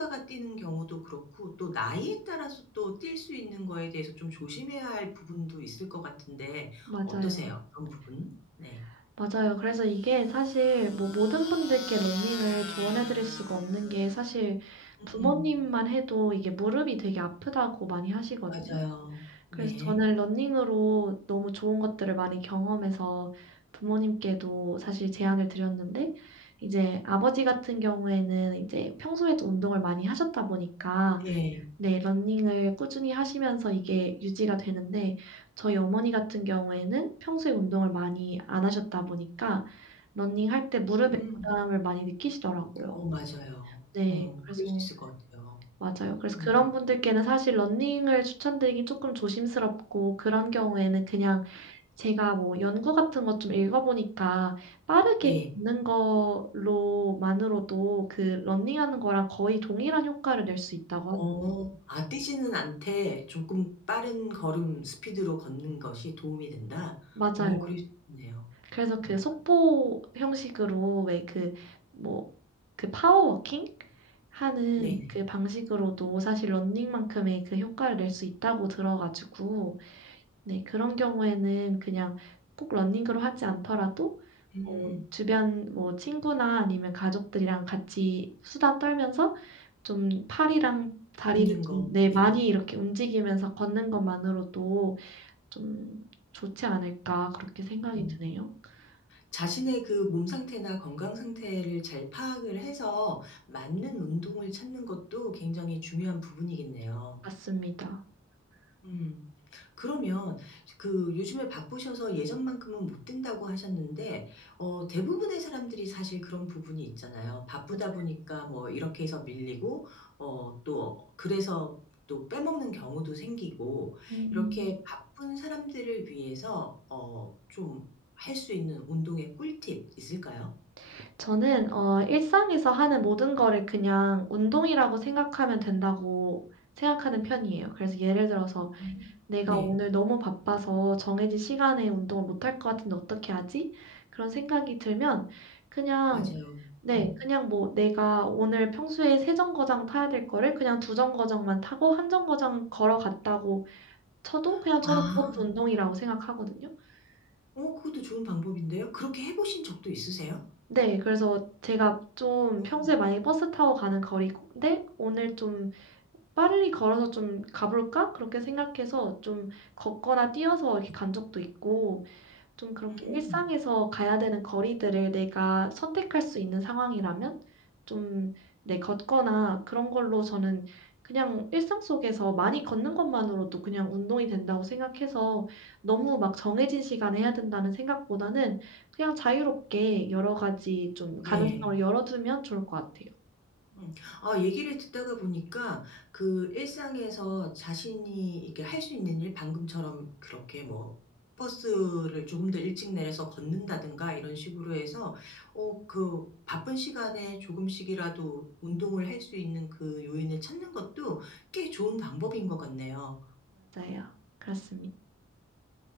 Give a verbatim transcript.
가 뛰는 경우도 그렇고 또 나이에 따라서 또 뛸 수 있는 거에 대해서 좀 조심해야 할 부분도 있을 것 같은데 맞아요. 어떠세요? 그런 부분? 네. 맞아요. 그래서 이게 사실 뭐 모든 분들께 러닝을 조언해 드릴 수가 없는 게 사실 음. 부모님만 해도 이게 무릎이 되게 아프다고 많이 하시거든요. 맞아요. 그래서 네. 저는 러닝으로 너무 좋은 것들을 많이 경험해서 부모님께도 사실 제안을 드렸는데 이제 아버지 같은 경우에는 이제 평소에도 운동을 많이 하셨다 보니까 네. 네 러닝을 꾸준히 하시면서 이게 유지가 되는데 저희 어머니 같은 경우에는 평소에 운동을 많이 안 하셨다 보니까 러닝할 때 무릎에 음. 부담을 많이 느끼시더라고요. 어 맞아요. 네. 어 그럴 수 그래서 있을 것 같아요. 맞아요. 그래서 음. 그런 분들께는 사실 러닝을 추천드리긴 쪼끔 조심스럽고 그런 경우에는 그냥 제가 뭐 연구 같은 것 좀 읽어 보니까 빠르게 네. 걷는 걸로 만으로도 그 러닝하는 거랑 거의 동일한 효과를 낼 수 있다고 하더라고요. 어. 아 뛰지는 않되 조금 빠른 걸음 스피드로 걷는 것이 도움이 된다? 어 맞아요. 그럴 수 있겠네요. 그래서 그 음. 속보 형식으로 왜 그 뭐 그 파워워킹 하는 네네. 그 방식으로도 사실 러닝만큼의 그 효과를 낼 수 있다고 들어 가지고 네 그런 경우에는 그냥 꼭 러닝으로 하지 않더라도 뭐 음. 주변 뭐 친구나 아니면 가족들이랑 같이 수다 떨면서 좀 팔이랑 다리를 걷는 거. 좀 네 네. 많이 이렇게 움직이면서 걷는 것만으로도 좀 좋지 않을까 그렇게 생각이 음. 드네요. 자신의 그 몸 상태나 건강 상태를 잘 파악을 해서 맞는 운동을 찾는 것도 굉장히 중요한 부분이겠네요. 맞습니다. 음. 그러면 그 요즘에 바쁘셔서 예전만큼은 못 뛴다고 하셨는데 어 대부분의 사람들이 사실 그런 부분이 있잖아요. 바쁘다 맞아요. 보니까 뭐 이렇게 해서 밀리고 어 또 그래서 또 빼먹는 경우도 생기고 음음. 이렇게 바쁜 사람들을 위해서 어 좀 할 수 있는 운동의 꿀팁 있을까요? 저는 어 일상에서 하는 모든 거를 그냥 운동이라고 생각하면 된다고 생각하는 편이에요. 그래서 예를 들어서 음. '내가 네. 오늘 너무 바빠서 정해진 시간에 운동을 못 할 것 같은데 어떻게 하지?' 그런 생각이 들면 그냥 맞아요. 네 음. 그냥 뭐 내가 오늘 평소에 세 정거장 타야 될 거를 그냥 두 정거장만 타고 한 정거장 걸어갔다고 쳐도 그냥 저는 그것도 아. 운동이라고 생각하거든요. 어 그것도 좋은 방법인데요. 그렇게 해 보신 적도 있으세요? 네. 그래서 제가 좀 어. 평소에 많이 버스 타고 가는 거리인데 '오늘 좀 빨리 걸어서 좀 가 볼까?' 그렇게 생각해서 좀 걷거나 뛰어서 이렇게 간 적도 있고 좀 그렇게 음. 일상에서 가야 되는 거리들을 내가 선택할 수 있는 상황이라면 좀 네 걷거나 그런 걸로 저는 그냥 일상 속에서 많이 걷는 것만으로도 그냥 운동이 된다고 생각해서 너무 막 정해진 시간에 해야 된다는 생각보다는 그냥 자유롭게 여러 가지 좀 네. 가능성을 열어 두면 좋을 것 같아요. 음. 아 얘기를 듣다가 보니까 그 일상에서 자신이 이렇게 할 수 있는 일 방금처럼 그렇게 뭐 버스를 조금 더 일찍 내려서 걷는다든가 이런 식으로 해서 어 그 바쁜 시간에 조금씩이라도 운동을 할 수 있는 그 요인을 찾는 것도 꽤 좋은 방법인 것 같네요. 맞아요. 그렇습니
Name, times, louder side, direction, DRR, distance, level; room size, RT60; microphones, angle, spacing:
voice 1, 0.0-8.3 8.6-8.8 15.0-15.5 18.5-19.2 19.5-20.0 31.2-31.6 41.1-41.5 42.9-43.8 44.1-45.6 46.3-46.6 55.2-55.5 61.1-67.8 68.1-68.5 74.8-75.1 84.5-85.0 91.3-92.3 97.9-98.3 99.1-107.2 108.8-109.2 109.5-120.9 121.2-121.7 122.1-127.8 128.2-130.5 138.8-139.0 139.4-139.7 146.1-146.6 146.9-147.1 154.8-155.4 157.6-160.4 162.6-162.9 172.9-173.4 191.2-191.7 193.7-200.9 201.4-206.2 206.5-213.2, left 2 dB, 55° left, 3 dB, 0.7 m, -35 dB
voice 2, 6.9-7.5 9.2-18.8 19.6-23.5 23.8-31.2 31.8-39.9 40.2-41.2 41.4-42.9 43.9-44.8 45.8-61.2 67.2-67.7 68.7-72.2 72.8-73.7 74.3-80.2 80.5-82.3 82.6-84.1 84.7-90.9 91.2-95.3 95.6-96.0 96.3-98.5 107.2-108.0 124.1-124.7 130.8-136.4 136.8-138.9 139.3-146.3 146.8-153.9 154.2-155.0 155.4-156.7 160.7-165.9 166.4-177.3 177.9-178.3 178.7-180.8 181.1-192.8 213.8-214.1 214.4-214.9, right 3 dB, 65° right, 9 dB, 0.4 m, -28 dB
sound 1, 9.9-14.5, left 7 dB, 85° left, 0.4 m, -42 dB
3.1 x 2.1 x 3.2 m, 0.37 s
head